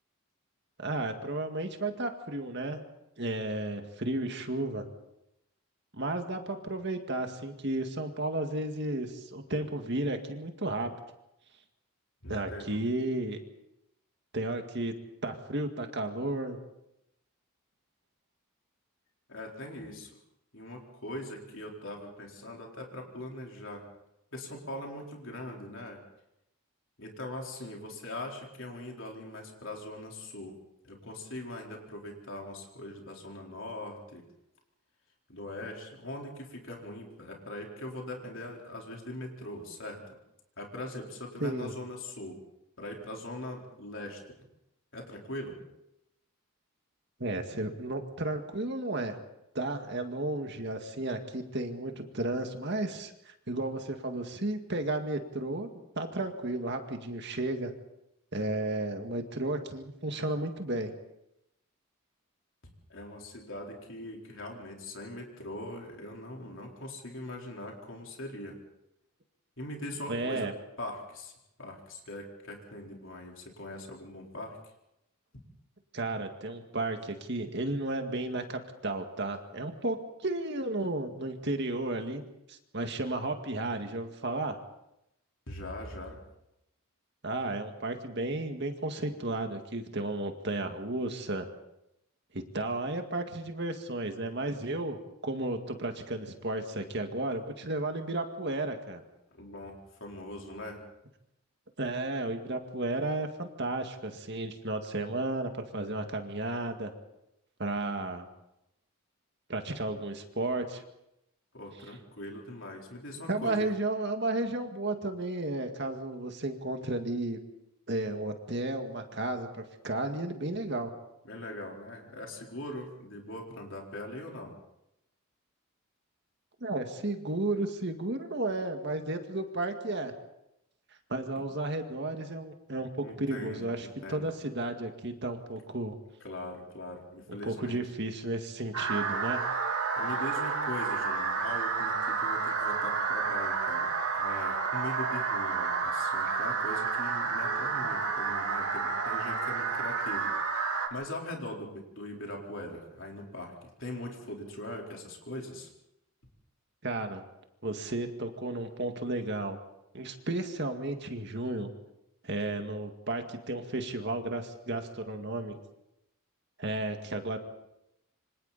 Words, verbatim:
Ah, provavelmente vai estar frio, né? É, frio e chuva. Mas dá para aproveitar, assim, que São Paulo, às vezes, o tempo vira aqui muito rápido. Aqui tem hora que tá frio, tá calor. É, tem isso. E uma coisa que eu estava pensando até para planejar, porque São Paulo é muito grande, né? Então, assim, você acha que eu indo ali mais para a Zona Sul, eu consigo ainda aproveitar umas coisas da Zona Norte, do Oeste? Onde que fica ruim é para ir? Porque eu vou depender, às vezes, de metrô, certo? Aí, por exemplo, se eu estiver na Sim. Zona Sul, para ir para a Zona Leste, é tranquilo? É, se não- tranquilo não é, tá? É longe, assim, aqui tem muito trânsito, mas, igual você falou, se pegar metrô, tá tranquilo, rapidinho chega. É, o metrô aqui funciona muito bem. É uma cidade que, que realmente, sem metrô, eu não, não consigo imaginar como seria. E me diz uma coisa, É, parques. Parques, o que é que, é que tem de bom aí? Você conhece algum bom parque? cara, tem um parque aqui, ele não é bem na capital, tá? É um pouquinho no, no interior ali, mas chama Hop Hari, já ouviu falar? Já, já. Ah, é um parque bem, bem conceituado aqui, que tem uma montanha-russa e tal. Aí é parque de diversões, né? Mas eu, como eu tô praticando esportes aqui agora, eu vou te levar no Ibirapuera, cara. Bom, famoso, né? É, o Ibirapuera é fantástico, assim, de final de semana, para fazer uma caminhada, para praticar algum esporte. Pô, tranquilo demais. Me diz uma É uma coisa. região, é uma região boa também, é, caso você encontre ali é, um hotel, uma casa para ficar ali, é bem legal. Bem legal, né? É seguro, de boa para andar a pé ali ou não? É, seguro, seguro não é, mas dentro do parque é. Mas aos arredores é um, é um pouco perigoso. Eu Entendo, acho que toda a entendo. cidade aqui está um pouco, Claro, claro, um pouco infelizmente. difícil nesse sentido, né? E me diz uma coisa, Júnior. A última aqui que eu vou ter que voltar para o trabalho, cara. É comida de rua, assim, que é uma coisa que me atrai muito também, né? Tem, tem gente que é muito criativa. Mas ao redor do, do Ibirapuera, aí no parque, tem muito food truck, essas coisas? Cara, você tocou num ponto legal. Especialmente em junho, é, no parque tem um festival gras- gastronômico, é, que agora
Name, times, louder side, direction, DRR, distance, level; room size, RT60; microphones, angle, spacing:
voice 1, 0.8-2.8 3.2-4.8 5.9-10.9 12.3-13.4 14.3-14.9 15.2-16.6 41.4-41.7 47.2-49.2 49.5-55.7 56.0-57.7 58.3-60.9 70.1-70.5 75.9-82.2 82.5-84.6 87.2-91.5 92.3-99.0 101.8-106.9 107.6-108.3 109.5-110.8 113.3-117.4 117.9-120.9 126.6-130.1 131.1-136.0 137.3-139.4 156.8-157.2 157.6-159.6 159.9-161.7 162.2-165.5 166.6-167.4, right 2 dB, 50° right, 5 dB, 2.1 m, -33 dB
voice 2, 12.2-12.8 19.3-20.1 20.5-23.8 24.3-26.0 27.0-30.6 30.8-34.2 35.3-40.1 40.6-42.4 42.8-44.2 44.9-45.6 62.9-68.6 69.6-70.5 70.8-71.3 71.6-74.6 85.5-86.2 99.3-100.8 111.5-113.7 121.2-124.5 133.0-133.6 134.0-134.3 136.2-137.8 140.0-155.7, left 1 dB, 60° left, 0 dB, 4.3 m, -41 dB
sound 1, 138.7-150.9, right 5 dB, 85° right, 2.7 m, -30 dB
27.0 x 25.5 x 4.3 m, 0.85 s
head